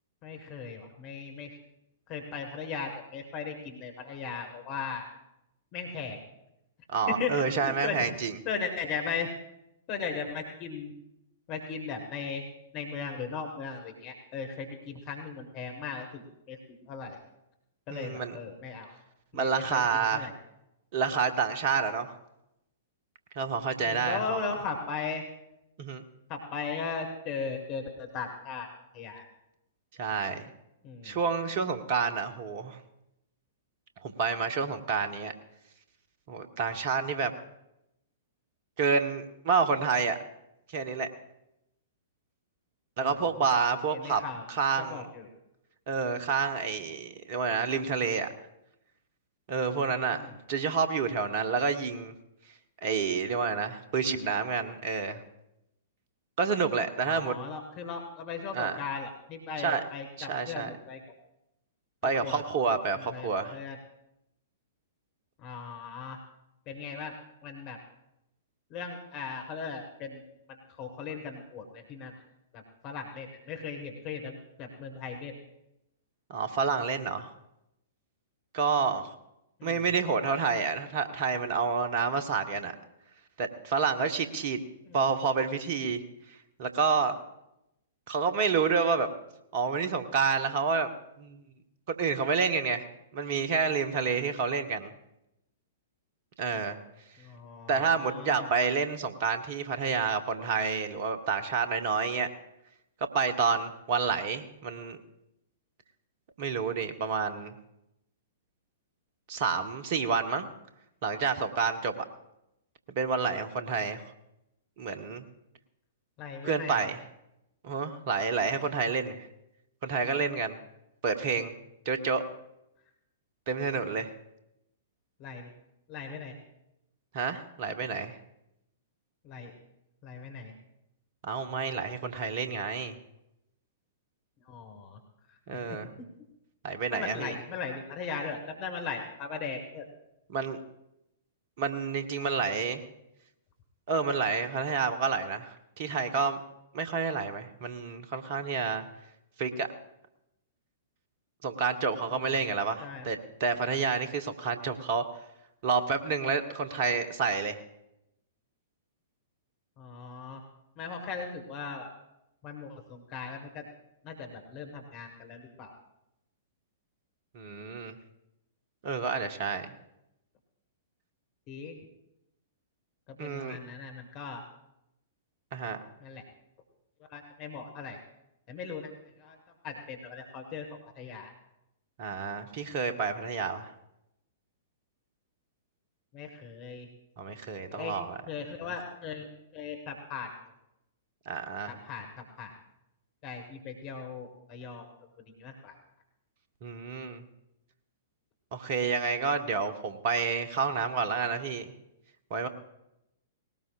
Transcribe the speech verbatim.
ไม่เคยว่ะไม่ไม่เคยไปพัทยาแต่ไม่ค่อยได้กินในพัทยาเพราะว่าแม่งแพง อ๋อเออใช่แม่ ส่วนงแพงจริงส่วนใหญ่จะไปส่วนใหญ่จะมากินมากินแบบในในเมืองหรือนอกเมืองอะไรเงี้ยเออเคยไปกินครั้งหนึ่งมันแพงมากแล้วรู้สึกไม่คุ้มเท่าไหร่ก็เลยแบบอืมมันเออไม่เอาไม่ไม่ค่อยมันราคากินเท่าไหร่ราคาต่างชาติอะเนาะก็พอเข้าใจได้อืมแล้วเขาแล้วขับไปอือฮึขับไปก็เจอเจอแต่ต่างชาติพัทยาใช่อืมช่วงช่วงสงกรานต์อ่ะโหผมไปมาช่วงสงกรานต์เนี้ยโหต่างชาตินี่แบบเกินมากกว่าคนไทยอ่ะแค่นี้แหละแล้วก็พวกบาร์พวกผับเห็นในข่าวข้างเขาบอกอยู่เออข้างไอ้เรียกว่าไงนะริมทะเลอ่ะเออพวกนั้นอ่ะอืมจะชอบอยู่แถวนั้นแล้วก็ยิงไอ้เรียกว่าไงนะปืนฉีดน้ำกันเออก็สนุกแหละแต่อ๋อถ้าสมมติเราคือเราเราไปช่วงอ่าสงกรานต์เหรอนี่ไปใช่ไปกับใช่ใช่เพื่อนหรือไปกับคไปกับรอบครัวครอบครัวไปกับครอบไปครัว กับเพื่อน อ๋อเป็นไงบ้างมันแบบเรื่องอ่าเขาเรียกอะไรเป็นมันเขาเขาเล่นกันโหดไหมที่นั่นแบบฝรั่งเล่นอะไม่เคยเห็นเคยเห็นแต่แบบเมืองไทยเล่นอ๋อฝรั่งเล่นเนาะก็อืมไม่ไม่ได้โหดเท่าไทยอ่ะถ้าถ้าไทยมันเอาน้ำมาสาดกันอ่ะแต่ฝรั่งก็ฉีดฉีดพอพอเป็นพิธีแล้วก็เขาก็ไม่รู้ด้วยว่าแบบอ๋อวันนี้สงกรานต์แล้วเขาว่าแบบอืมคนอื่นเขาไม่เล่นกันไงมันมีแค่ริมทะเลที่เขาเล่นกันเอออ๋อแต่ถ้าหมดอยากไปเล่นสงกรานต์ที่พัทยากับคนไทยหรือว่าแบบต่างชาติน้อยๆเงี้ยก็ไปตอนวันไหลมันไม่รู้ดิประมาณ สามสี่วันมั้งหลังจากสงกรานต์จบอ่ะจะเป็นวันไหลของคนไทยเหมือนไหลไปเพื่อนไปไหนวะอ๋อไหลไหลให้คนไทยเล่นไงคนไทยก็เล่นกันเปิดเพลงโจ๊ะโจ๊ะเต็มถนนเลยไหลไหลไปไหนฮะไหลไปไหนไหลไหลไปไหนเอ้าไม่ไหลให้คนไทยเล่นไงอ๋อ เออไหลไป ไหนมันไหลไหลอะพี่มันไหลถึงพัทยาด้วยเหรอจำได้มันไหลพระประแดงด้วยมันมันจริงๆมันไหลเออมันไหลพัทยามันก็ไหลนะที่ไทยก็ไม่ค่อยได้ไหลไหมมันค่อนข้างที่จะฟิกอะ สงกรานต์จบเขาก็ไม่เล่นกันแล้วปะใช่แต่แต่พัทยานี่คือสงกรานต์จบเขารอแป๊บหนึ่งแล้วคนไทยใส่เลยอ๋อไม่เพราะแค่รู้สึกว่าแบบมันหมดสงกรานต์แล้วมันก็น่าจะแบบเริ่มทำงานกันแล้วหรือเปล่า อืมเออก็อาจจะใช่จริงก็อืเป็นประมาณนั้นมนะมันก็อ่ะฮะนั่นแหละว่าไม่เหมาะเท่าไหร่แต่ไม่รู้นะก็ต้องอาจจะเป็นอะไร culture ของพัทยาอ่าพี่เคยไปพัทยาปะไม่เคยอ๋อไม่เคยต้องเคยลองละเคยคือว่าเคยเคยขับผ่านอ่ขับาผ่านขับผ่านใช่ที่ไปเที่ยวระยองชลบุรีมากกว่าอืมโอเคยังไงก็เดี๋ยวผมไปเข้าห้องน้ำก่อนแล้วกันนะพี่ไว้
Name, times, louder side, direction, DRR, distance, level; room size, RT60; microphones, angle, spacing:
voice 1, 0.2-1.5 2.1-5.0 5.7-6.2 7.1-8.1 8.4-9.3 9.9-10.9 11.5-12.4 12.7-16.2 16.5-16.6 16.9-17.2 17.9-18.9 19.3-19.8 20.1-20.3 23.8-25.2 26.3-28.7 28.9-29.3 30.8-31.2 44.0-44.4 44.8-45.3 50.2-50.3 57.1-61.0 62.0-62.4 63.1-63.8 65.4-66.2 66.7-67.1 67.4-67.8 68.7-70.2 70.5-72.1 72.5-75.3 79.6-79.8 97.2-98.5 116.2-116.9 125.2-125.5 125.9-126.3 129.2-129.5 130.0-130.5 134.5-135.0 135.7-135.8 136.9-139.9 152.8-153.1 159.8-160.4 160.8-161.9 162.4-163.6 164.0-165.7 171.5-171.8 173.1-174.4 176.0-176.2 177.1-178.0 178.5-178.9 179.2-179.4 179.6-180.7 180.9-181.3 186.1-186.9 187.7-187.9 188.3-189.3 189.5-190.3 191.6-192.1 192.4-192.5 193.2-194.9 195.4-195.7, left 5 dB, 35° left, 4 dB, 1.7 m, -37 dB
voice 2, 6.9-8.4 17.9-18.4 19.3-20.3 20.9-22.1 23.3-24.5 25.8-26.0 30.0-30.5 31.0-32.8 34.0-35.3 36.3-37.3 38.8-40.2 40.7-41.1 43.0-44.2 44.5-45.1 45.9-48.3 49.5-50.2 50.5-52.1 52.8-55.2 56.4-57.4 58.5-58.8 59.6-59.9 60.2-60.8 62.0-63.6 76.3-77.3 78.5-79.1 79.6-82.7 83.4-84.6 84.9-86.0 86.6-87.2 88.1-89.1 89.5-90.9 91.2-91.4 91.9-92.8 93.1-94.9 96.4-96.8 97.7-102.3 103.1-105.0 106.4-107.5 109.3-110.5 111.0-112.0 112.9-114.0 114.8-115.2 116.4-117.0 117.6-119.3 119.8-120.6 121.0-121.5 121.8-122.2 123.5-124.1 127.1-128.2 131.2-132.9 135.5-135.9 136.6-137.4 140.3-140.6 141.6-142.8 143.9-146.4 146.7-148.8 149.4-149.7 151.4-155.0 155.6-157.6 167.3-168.0 168.8-169.7 173.2-173.6 175.5-175.8 182.0-183.7 187.2-188.2 191.3-191.8 196.6-197.2 198.5-201.7 202.3-202.5, right 5 dB, 45° right, 8 dB, 1.2 m, -29 dB
19.0 x 18.0 x 2.5 m, 0.85 s
figure-of-eight pair, 110°, 0 cm